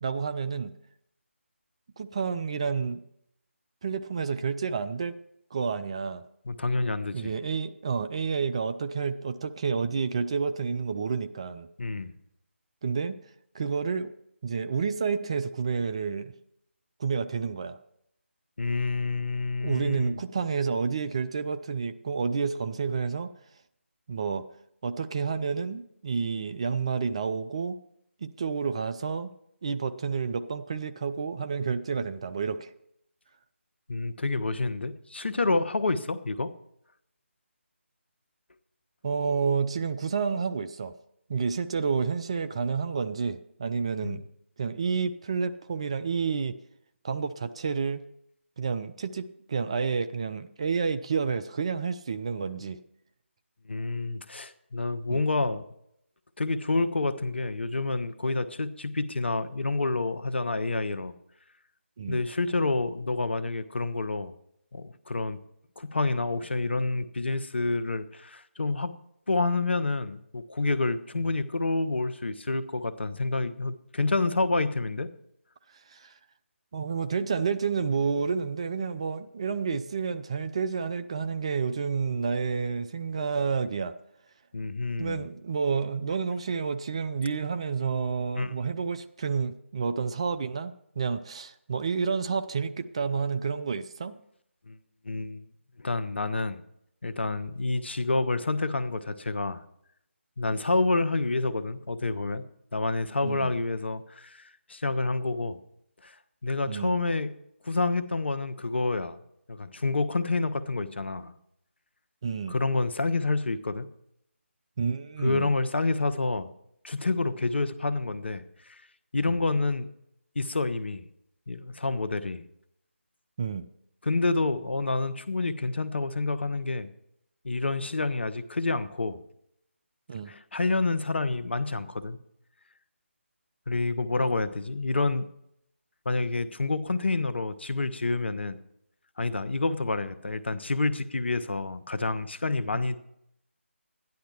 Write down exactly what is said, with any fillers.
라고 하면은 쿠팡이란 플랫폼에서 결제가 안 될 거 아니야. 뭐 당연히 안 되지. 이게 A, 어, 에이아이가 어떻게 할, 어떻게 어디에 결제 버튼이 있는 거 모르니까. 음, 근데 그거를 이제 우리 사이트에서 구매를, 구매가 되는 거야. 우리는 음, 쿠팡에서 어디에 결제 버튼이 있고 어디에서 검색을 해서 뭐 어떻게 하면은 이 양말이 나오고 이쪽으로 가서 이 버튼을 몇 번 클릭하고 하면 결제가 된다. 뭐 이렇게. 음, 되게 멋있는데? 실제로 하고 있어, 이거? 어, 지금 구상하고 있어. 이게 실제로 현실 가능한 건지 음, 아니면은 그냥 이 플랫폼이랑 이 방법 자체를 그냥 채집, 그냥 아예 그냥 에이아이 기업에서 그냥 할 수 있는 건지. 음, 나 음. 뭔가 되게 좋을 것 같은 게 요즘은 거의 다 챗 지피티나 이런 걸로 하잖아, 에이아이로. 근데 음. 실제로 너가 만약에 그런 걸로 어, 그런 쿠팡이나 옥션 이런 비즈니스를 좀 확보하면은 뭐 고객을 음. 충분히 끌어모을 수 있을 것 같다는 생각이 어, 괜찮은 사업 아이템인데? 어, 뭐 될지 안 될지는 모르는데 그냥 뭐 이런 게 있으면 잘 되지 않을까 하는 게 요즘 나의 생각이야. 음, 그러면 뭐 너는 혹시 뭐 지금 일 하면서 뭐 음. 해보고 싶은 뭐 어떤 사업이나 그냥 뭐 이- 이런 사업 재밌겠다 뭐 하는 그런 거 있어? 음, 음, 일단 나는 일단 이 직업을 선택하는 것 자체가 난 사업을 하기 위해서거든. 어떻게 보면 나만의 사업을 하기 음, 위해서 시작을 한 거고 내가 음, 처음에 구상했던 거는 그거야. 약간 중고 컨테이너 같은 거 있잖아. 음, 그런 건 싸게 살 수 있거든. 그런 걸 음, 싸게 사서 주택으로 개조해서 파는 건데 이런 음, 거는 있어 이미 이런 사업 모델이. 음, 근데도 어, 나는 충분히 괜찮다고 생각하는 게 이런 시장이 아직 크지 않고 음, 하려는 사람이 많지 않거든. 그리고 뭐라고 해야 되지? 이런 만약에 중고 컨테이너로 집을 지으면은 아니다. 이거부터 말해야겠다. 일단 집을 짓기 위해서 가장 시간이 많이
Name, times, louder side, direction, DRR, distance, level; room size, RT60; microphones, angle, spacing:
voice 1, 0.0-0.7 2.0-3.0 3.8-5.1 5.5-6.2 7.1-11.7 12.8-13.2 13.5-14.1 14.4-16.3 17.0-17.8 19.6-23.3 24.1-24.4 24.8-27.8 28.2-29.3 29.6-32.7 39.0-40.9 41.3-44.2 44.6-46.6 47.0-48.1 48.6-52.8 55.1-55.2 62.0-62.2 75.9-76.1 76.7-83.9 85.0-94.2 103.2-103.5 106.7-107.0 112.2-112.6 114.8-115.5 123.4-123.7 130.1-130.3, right 5 dB, 25° right, 10 dB, 0.4 m, -30 dB
voice 2, 6.5-7.3 11.8-12.1 18.6-20.2 33.9-36.5 44.0-44.2 53.7-55.6 56.4-61.1 62.1-64.3 64.7-65.4 65.8-68.9 69.3-75.1 84.5-85.3 88.3-88.6 94.7-94.8 95.0-95.5 95.8-96.6 97.0-99.6 100.4-102.4 102.7-105.6 106.0-106.2 106.4-107.3 107.6-109.2 109.5-111.3 112.5-113.9 115.2-116.5 116.8-118.8 119.1-119.9 120.3-121.1 121.5-122.4 124.0-126.9 127.4-129.2 130.3-132.2 133.7-135.3 136.0-138.6 139.2-143.0, left 3 dB, 55° left, 12 dB, 0.9 m, -28 dB
13.0 x 10.5 x 4.5 m, 0.74 s
figure-of-eight pair, 155°, 7 cm